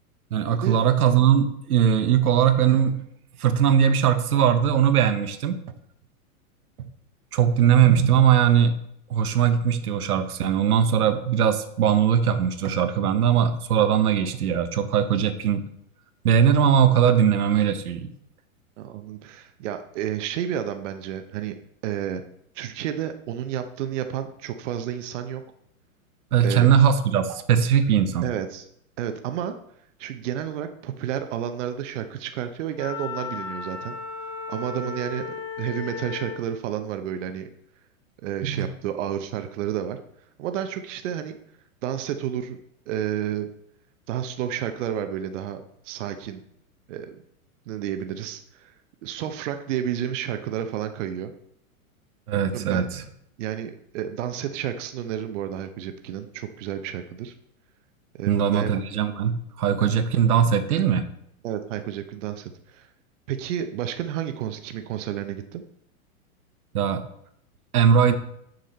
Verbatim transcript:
Yani Ve akıllara kazanan e, ilk olarak benim Fırtınam diye bir şarkısı vardı. Onu beğenmiştim. Çok dinlememiştim ama yani hoşuma gitmişti o şarkısı. Yani ondan sonra biraz bağımlılık yapmıştı o şarkı bende ama sonradan da geçti ya. Çok Hayko Cepkin beğenirim ama o kadar dinlemem, öyle söyleyeyim. anladım. Ya e, şey bir adam bence hani e, Türkiye'de onun yaptığını yapan çok fazla insan yok. Ve kendine E, has, biraz spesifik bir insan. evet. Evet ama şu genel olarak popüler alanlarda da şarkı çıkartıyor ve genelde onlar biliniyor zaten. Ama adamın yani heavy metal şarkıları falan var böyle hani e, şey yaptığı ağır şarkıları da var. Ama daha çok işte hani dans set olur, e, daha slow şarkılar var böyle daha sakin, e, ne diyebiliriz? Soft rock diyebileceğimiz şarkılara falan kayıyor. Evet, Ben evet. yani e, dans set şarkısını öneririm bu arada Hayko Cepkin'in. Çok güzel bir şarkıdır. Bunu da E, not beğen edeceğim ben. Hayko Cepkin dans et değil mi? evet Hayko Cepkin dans et. Peki başka hangi konser, kimin konserlerine gittin? Ya Emrah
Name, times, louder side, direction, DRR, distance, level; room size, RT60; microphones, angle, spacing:
voice 1, 0.3-3.0 3.4-5.6 7.3-8.8 9.1-15.6 16.2-18.1 26.3-28.2 38.5-38.7 52.3-53.0 58.3-61.0 66.7-67.1 67.7-68.1, right 8 dB, 85° right, 9 dB, 1.0 m, -20 dB
voice 2, 18.8-21.6 21.8-22.2 22.5-25.4 26.4-26.7 28.2-28.6 29.0-29.6 30.0-34.0 34.5-37.5 38.2-40.0 40.4-41.4 41.8-42.6 42.9-43.5 44.1-46.4 46.9-47.2 47.7-48.7 49.0-51.3 52.5-52.9 53.4-57.3 58.2-58.7 61.4-62.9 63.3-65.6, right 10 dB, 55° right, 8 dB, 0.8 m, -31 dB
Wind instrument woodwind instrument, 32.8-36.5, left 5 dB, 50° left, 1.0 m, -35 dB
6.6 x 6.3 x 4.2 m, 0.73 s
hypercardioid pair, 135°, 43 cm